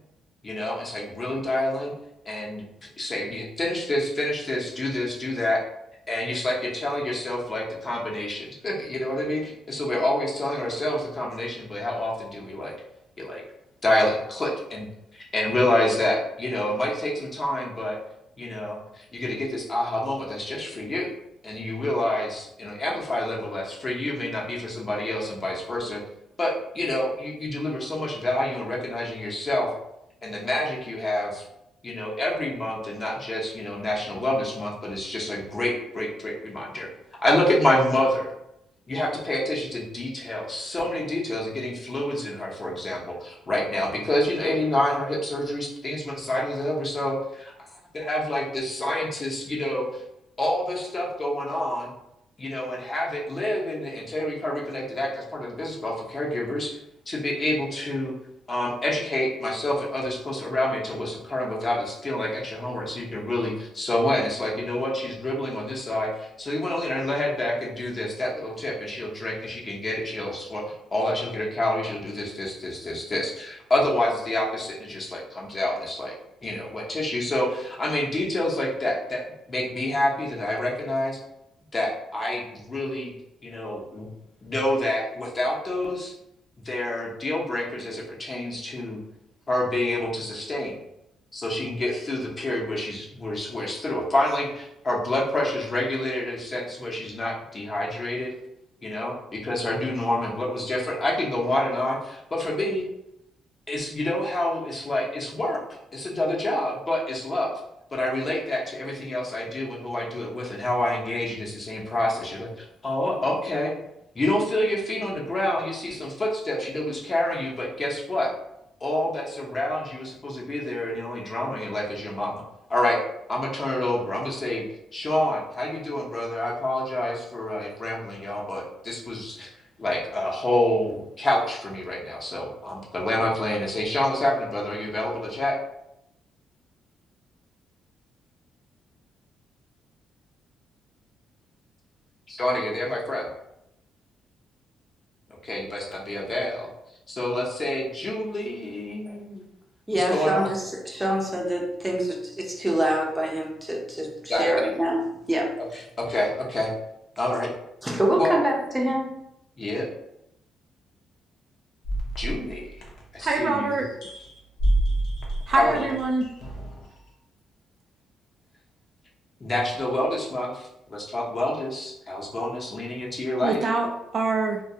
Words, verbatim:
you know, it's like room dialing and saying, you finish this, finish this, do this, do that. And it's like you're telling yourself like the combination, you know what I mean? And so we're always telling ourselves the combination, but how often do we like, you like dial it, click and, and realize that, you know, it might take some time, but you know, you're gonna get this aha moment that's just for you. And you realize, you know, amplify level that's for you may not be for somebody else and vice versa. But you know, you, you deliver so much value in recognizing yourself and the magic you have, you know, every month, and not just, you know, National Wellness Month, but it's just a great, great, great reminder. I look at my mother. You have to pay attention to details, so many details of getting fluids in her, for example, right now, because, you know, eighty-nine, her hip surgeries, things went sideways over, so I have to have like this scientist, you know, all this stuff going on, you know, and have it live in the Integrity Recovery Connected Act as part of the business model for caregivers to be able to um, educate myself and others close around me to what's occurring without us feeling like extra homework, so you can really sew in. It's like, you know what, she's dribbling on this side, so you want to lean her head back and do this, that little tip, and she'll drink and she can get it, she'll swallow all that, she'll get her calories, she'll do this, this, this, this, this. Otherwise, it's the opposite, and it just like comes out and it's like, you know, wet tissue. So, I mean, details like that, that make me happy, that I recognize, that I really, you know, know that without those, they're deal breakers as it pertains to her being able to sustain, so she can get through the period where she's where, where it's through. Finally, her blood pressure is regulated in a sense where she's not dehydrated, you know, because her new norm and what was different. I can go on and on, but for me, it's, you know how it's like, it's work, it's another job, but it's love. But I relate that to everything else I do and who I do it with and how I engage in. It's the same process. You're like, oh, okay. You don't feel your feet on the ground. You see some footsteps. You know who's carrying you. But guess what? All that's around you is supposed to be there, and the only drama in your life is your mama. All right, I'm going to turn it over. I'm going to say, Sean, how you doing, brother? I apologize for uh, rambling, y'all, but this was like a whole couch for me right now. So I'm going to land my plane and say, Sean, what's happening, brother? Are you available to chat? Sean, are you there, my friend? Okay, you must not be available. So let's say Julie. Yeah, Sean, just, Sean said that things are, it's too loud by him to, to share right now. Yeah. Okay, okay. All right. So we'll, well come back to him. Yeah. Julie. I Hi, Robert. You. Hi, How everyone. National Wellness Month. Let's talk wellness. How's wellness leaning into your life? Without our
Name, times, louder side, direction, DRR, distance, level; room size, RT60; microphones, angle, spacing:
voice 1, 0.4-1.9 2.3-2.6 3.0-5.6 6.1-12.7 13.2-13.4 13.8-14.9 15.1-18.0 18.4-21.1 21.4-26.0 26.4-29.7 30.2-31.4 31.8-36.9 37.2-38.3 38.9-50.0 50.4-51.9 52.4-56.8 57.1-58.1 58.5-76.1 76.4-79.2 79.5-81.2 81.7-83.1 83.4-84.1 84.4-86.1 86.6-89.0 89.5-90.7 91.3-98.3 98.8-102.8 103.7-107.5 107.9-113.7 114.1-118.3 118.8-122.4 122.7-123.0 123.3-124.6 124.9-129.5 129.8-135.6 142.3-143.3 145.4-146.7 147.1-149.4 149.9-150.5 154.3-154.5 156.0-156.7 157.2-157.5 158.2-158.4 159.6-159.9 162.2-162.8 163.1-163.8 165.5-165.9 169.4-173.6, left 1 dB, 30° left, -3 dB, 0.7 m, -27 dB
voice 2, 149.9-155.5 157.8-159.1, right 1 dB, 10° right, -1 dB, 0.6 m, -25 dB
sound 1, 161.8-163.4 163.8-166.9, right 1 dB, 75° left, 0.6 m, -28 dB
voice 3, 163.2-163.9 165.5-166.3 173.4-174.6, right 3 dB, 45° right, 2 dB, 0.3 m, -25 dB
2.2 x 2.2 x 2.7 m, 0.82 s
cardioid pair, 90°, 0 cm